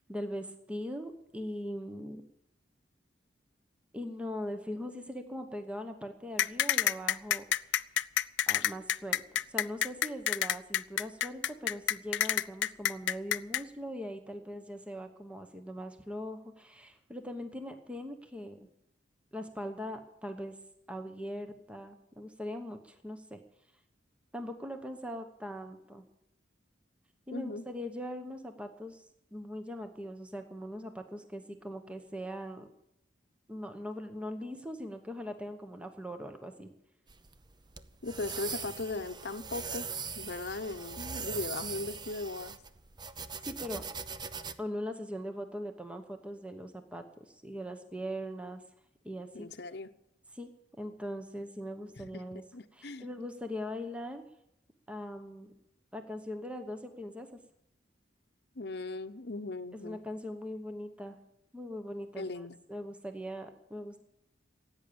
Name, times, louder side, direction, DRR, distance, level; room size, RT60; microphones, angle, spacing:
voice 1, 0.1-2.2 3.9-7.4 8.5-9.2 9.5-18.6 19.3-20.6 20.9-23.4 24.3-26.0 27.3-29.0 29.3-32.7 33.5-36.7 43.4-43.8 44.6-48.6 49.0-49.5 50.3-50.5 50.8-52.4 52.7-54.2 54.9-55.5 55.9-57.3 59.7-61.2 61.5-64.0, equal, 5° right, 6 dB, 1.0 m, -40 dB
sound 1, 6.4-13.6, left 11 dB, 80° left, 0.5 m, -28 dB
voice 2, 27.3-27.6 38.0-39.9 40.1-42.5 49.3-49.9 52.0-52.2 52.5-53.1 58.6-60.0 62.2-62.6, left 3 dB, 60° left, 10 dB, 0.8 m, -38 dB
sound 2, 37.1-44.5, right 5 dB, 25° right, 0.6 m, -41 dB
16.0 x 9.0 x 8.7 m, 0.78 s
head